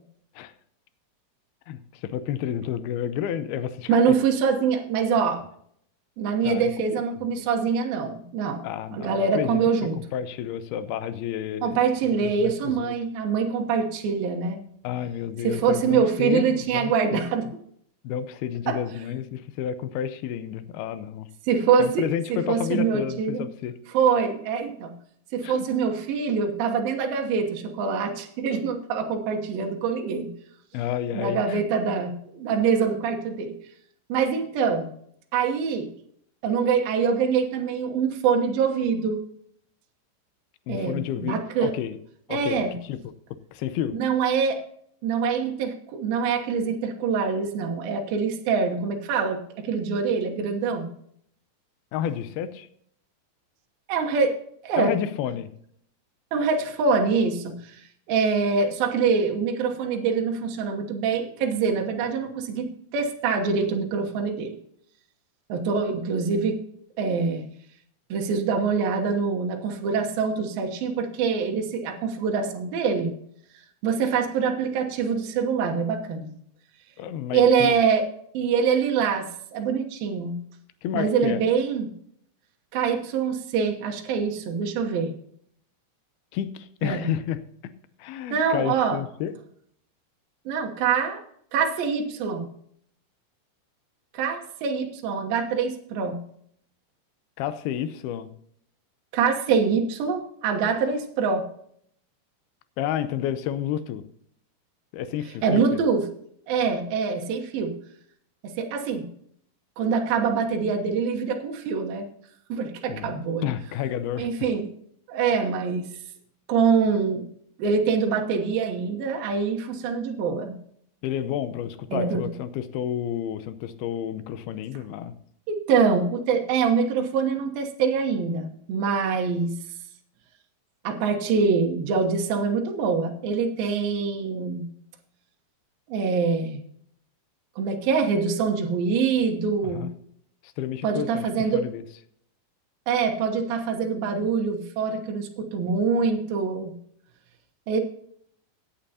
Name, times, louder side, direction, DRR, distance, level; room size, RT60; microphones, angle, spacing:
voice 1, 1.7-4.0 6.4-7.0 8.6-9.6 10.1-11.8 12.2-12.9 14.8-17.2 18.0-21.3 21.8-23.8 25.4-25.7 30.7-31.6 40.7-42.0 42.3-43.0 43.5-44.0 51.9-52.7 54.8-55.5 77.0-77.8 80.8-81.4 86.3-87.7 88.0-89.3 97.4-98.3 102.8-104.0 104.9-105.8 112.9-114.5 121.0-125.1 139.6-139.9 140.6-141.8, left 10 dB, 80° left, 12 dB, 2.7 m, -30 dB
voice 2, 3.9-5.4 6.2-8.7 8.9-10.0 11.6-14.6 15.4-17.5 18.7-18.8 21.4-23.5 23.9-24.9 25.3-30.3 31.1-33.5 34.1-34.9 35.3-35.9 36.4-39.2 40.7-41.7 42.3-42.7 43.9-44.6 45.0-50.9 53.9-54.4 54.6-54.9 56.3-57.8 58.1-64.6 65.5-66.6 67.0-67.5 68.1-73.1 73.8-76.3 77.3-78.0 78.3-80.4 80.9-81.9 82.7-85.1 86.8-87.1 88.3-89.0 90.5-91.2 91.5-92.5 94.1-96.2 99.1-101.5 105.4-106.0 106.5-107.8 108.4-109.0 109.8-112.1 112.5-113.5 114.2-114.7 115.1-115.9 116.5-117.3 117.6-120.6 121.9-122.2 125.5-129.5 130.8-134.7 135.9-136.6 137.6-139.9 140.8-141.6 142.9-146.7 147.7-147.8, right 5 dB, 70° right, 2 dB, 2.8 m, -24 dB
17.0 x 8.8 x 2.8 m, 0.66 s
omnidirectional pair, 4.5 m